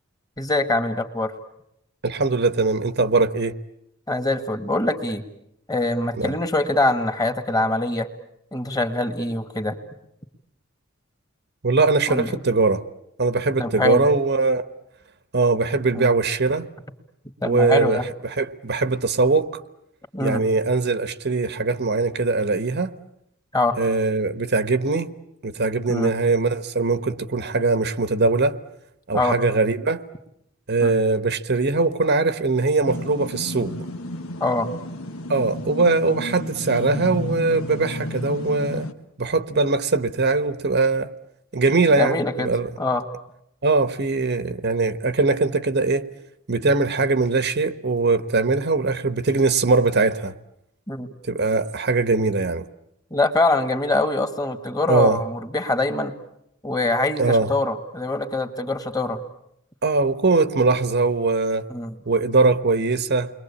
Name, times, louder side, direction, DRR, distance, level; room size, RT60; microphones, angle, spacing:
voice 1, 0.4-1.3 4.1-5.2 5.7-8.1 8.5-9.8 12.1-12.4 13.6-14.0 15.9-16.1 17.4-18.1 20.1-20.4 23.5-23.8 25.9-26.1 29.1-29.4 30.8-30.9 34.4-34.7 42.0-42.5 42.8-43.0 50.9-51.1 53.1-56.1 56.6-59.2 61.7-62.0, left 2 dB, 20° left, 7 dB, 2.0 m, -23 dB
voice 2, 2.0-3.5 6.2-6.4 11.6-12.8 13.2-14.6 15.3-16.7 17.4-19.6 20.2-22.9 23.8-25.1 25.4-28.6 29.1-30.0 30.7-33.7 35.3-38.9 39.2-41.1 41.5-42.7 43.6-46.0 46.5-50.3 51.3-52.6 54.9-55.2 57.2-57.5 59.8-61.7 62.1-63.3, right 3 dB, 55° right, 11 dB, 1.1 m, -21 dB
sound 1, 32.8-38.9, left 1 dB, 75° left, 1.5 m, -32 dB
29.5 x 22.5 x 8.6 m, 0.79 s
head